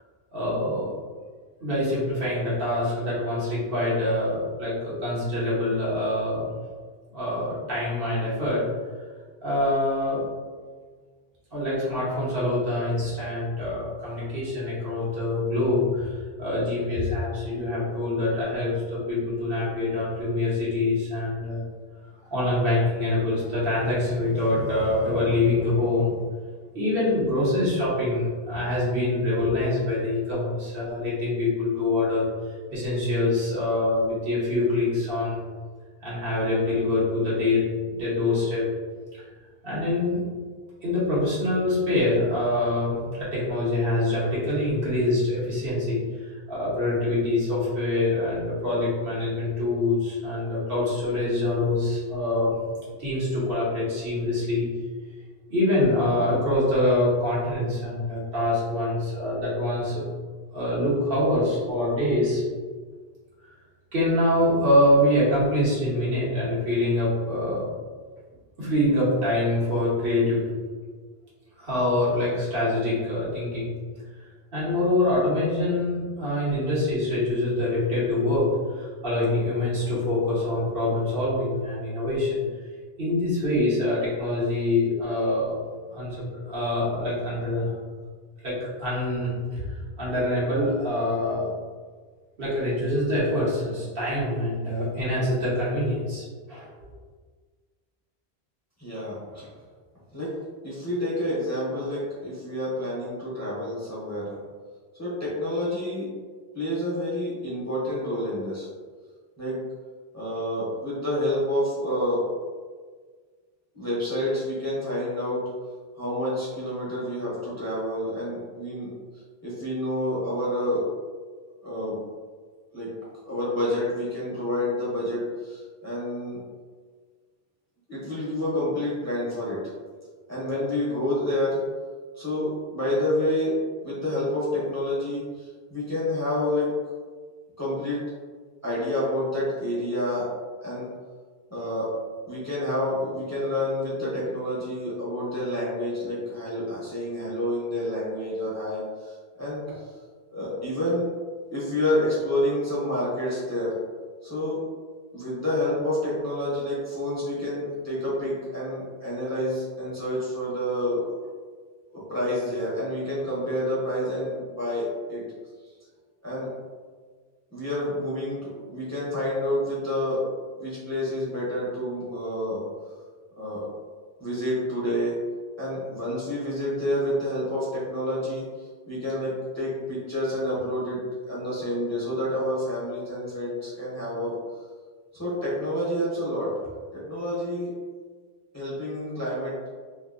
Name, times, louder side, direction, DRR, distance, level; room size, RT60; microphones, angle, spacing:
voice 1, 0.3-0.9 1.6-6.5 7.1-8.6 9.4-10.2 11.5-21.6 22.3-26.1 26.7-32.3 32.7-35.4 36.0-38.6 39.6-40.2 40.8-52.5 53.0-54.7 55.5-60.0 60.5-62.4 63.4-63.5 63.9-67.7 68.6-70.4 71.6-73.7 74.5-82.4 83.0-85.6 85.9-87.7 88.4-89.6 90.0-91.5 92.4-96.6, left 2 dB, 65° right, -8 dB, 1.3 m, -25 dB
voice 2, 98.8-99.5 100.1-100.4 100.6-104.4 105.0-106.1 106.5-108.7 109.4-109.6 110.1-112.3 113.7-115.5 116.0-118.9 119.4-120.8 121.6-122.0 122.7-122.9 123.2-126.4 127.9-129.7 130.3-131.7 132.2-136.8 137.6-138.0 138.6-140.4 140.6-140.9 141.5-142.0 142.3-149.6 150.3-151.1 151.5-153.8 154.2-154.7 155.1-161.1 161.9-165.2 166.2-166.5 167.5-170.3 170.6-172.7 173.4-173.7 174.2-175.2 175.6-178.4 178.9-184.4 185.1-186.6 186.9-187.7 188.5-189.6, left 1 dB, 20° left, -8 dB, 0.7 m, -28 dB
2.7 x 2.6 x 2.5 m, 1.5 s
omnidirectional pair, 1.0 m